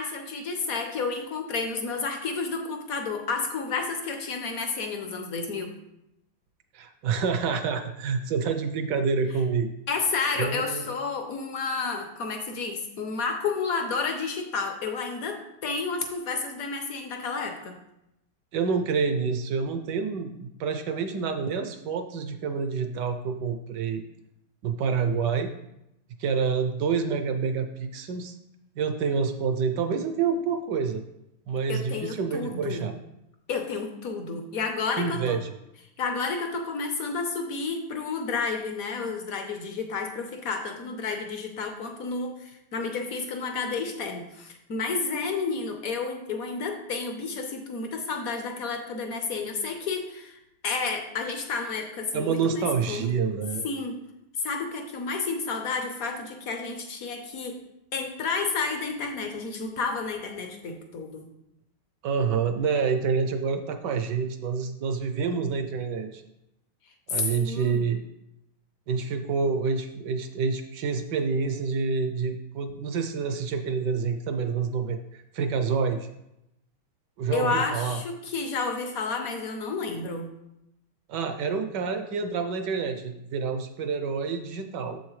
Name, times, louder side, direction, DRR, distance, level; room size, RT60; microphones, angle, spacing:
voice 1, 0.0-5.7 9.9-17.8 31.7-32.9 33.5-35.4 36.0-53.1 53.6-54.0 54.4-57.6 57.9-61.3 67.1-67.9 77.3-80.3, left 4 dB, 60° left, 5 dB, 0.9 m, -31 dB
voice 2, 6.7-9.7 10.4-10.9 18.5-24.0 24.6-25.5 26.2-28.3 28.8-31.0 31.5-33.0 35.0-35.5 52.1-53.6 62.0-66.2 67.1-68.0 68.9-76.1 77.2-78.0 81.1-85.0, right 5 dB, 70° right, 7 dB, 1.1 m, -28 dB
7.3 x 7.2 x 3.2 m, 0.84 s
omnidirectional pair, 2.2 m